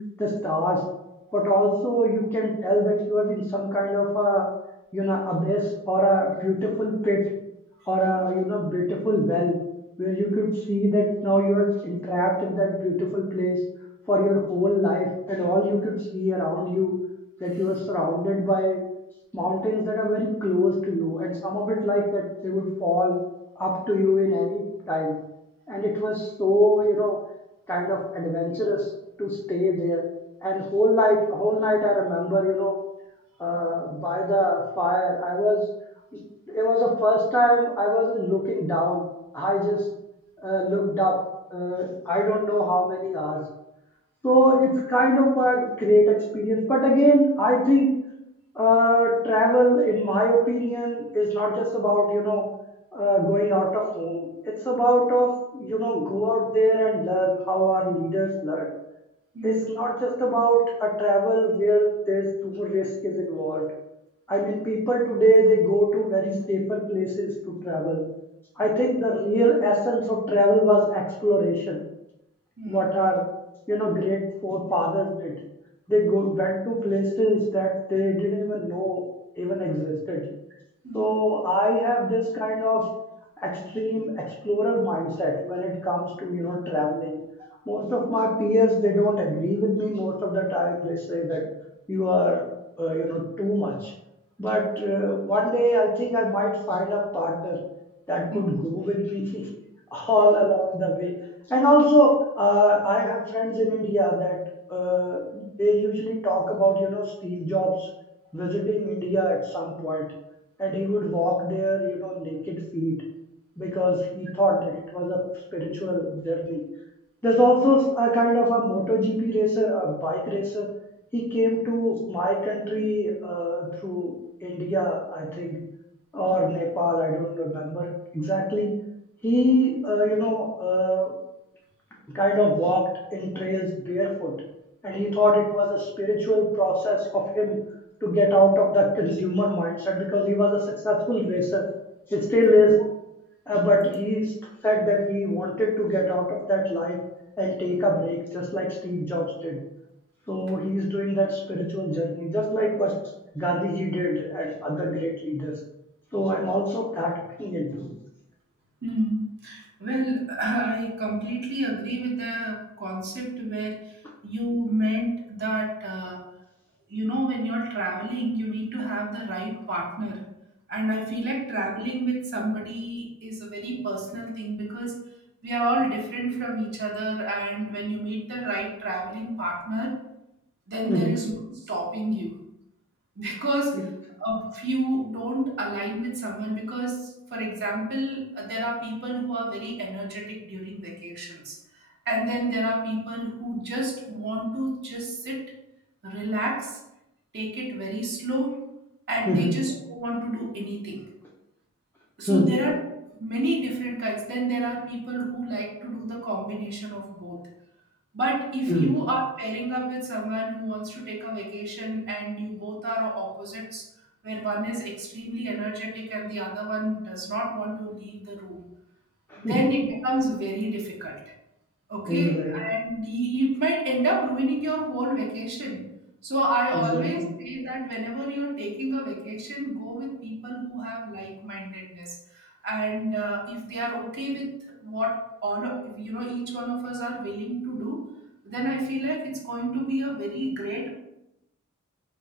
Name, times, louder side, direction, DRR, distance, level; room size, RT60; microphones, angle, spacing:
voice 1, 0.2-0.8 1.3-4.5 4.9-7.2 7.9-9.6 10.0-13.6 14.1-16.9 17.4-18.8 19.3-23.2 23.6-25.1 25.7-27.2 27.7-28.9 29.2-30.0 30.4-32.7 33.4-35.6 36.1-39.1 39.3-39.8 40.4-41.1 41.5-43.4 44.2-47.9 48.6-52.4 52.9-58.7 59.4-63.6 64.3-68.0 68.6-71.8 72.6-73.2 73.7-75.4 75.9-79.0 79.4-80.2 80.9-82.8 83.4-84.1 84.4-87.2 87.7-91.4 91.9-92.4 92.8-93.9 94.4-97.6 98.1-99.4 99.9-101.1 101.5-104.4 104.7-107.9 108.3-110.1 110.6-113.0 113.6-115.2 115.5-116.6 117.2-120.7 121.1-124.1 124.4-125.6 126.1-128.7 129.2-131.1 132.1-132.8 133.1-134.3 134.8-137.6 138.0-141.6 142.1-142.7 143.5-144.3 144.6-147.0 147.4-149.6 150.3-152.9 153.3-155.5 156.1-157.1 157.4-157.9 180.9-181.1 199.3-199.5 202.3-202.5 208.7-208.9 219.4-219.5 222.1-222.5 226.7-227.3, equal, 10° left, -4 dB, 0.3 m, -23 dB
voice 2, 59.3-59.7 72.6-72.9 80.8-81.2 98.3-98.6 133.3-133.5 142.6-142.8 150.5-150.6 158.8-164.0 164.2-166.2 166.9-170.2 170.7-175.0 175.4-180.0 180.7-182.4 183.2-183.9 184.2-195.5 196.0-196.8 197.3-198.7 199.1-201.1 202.2-202.8 203.1-207.4 208.1-213.9 214.2-218.6 219.4-221.2 221.9-225.8 226.2-234.5 234.8-238.0 238.4-240.9, right 1 dB, 45° right, -1 dB, 0.6 m, -29 dB
2.2 x 2.0 x 3.6 m, 0.86 s
head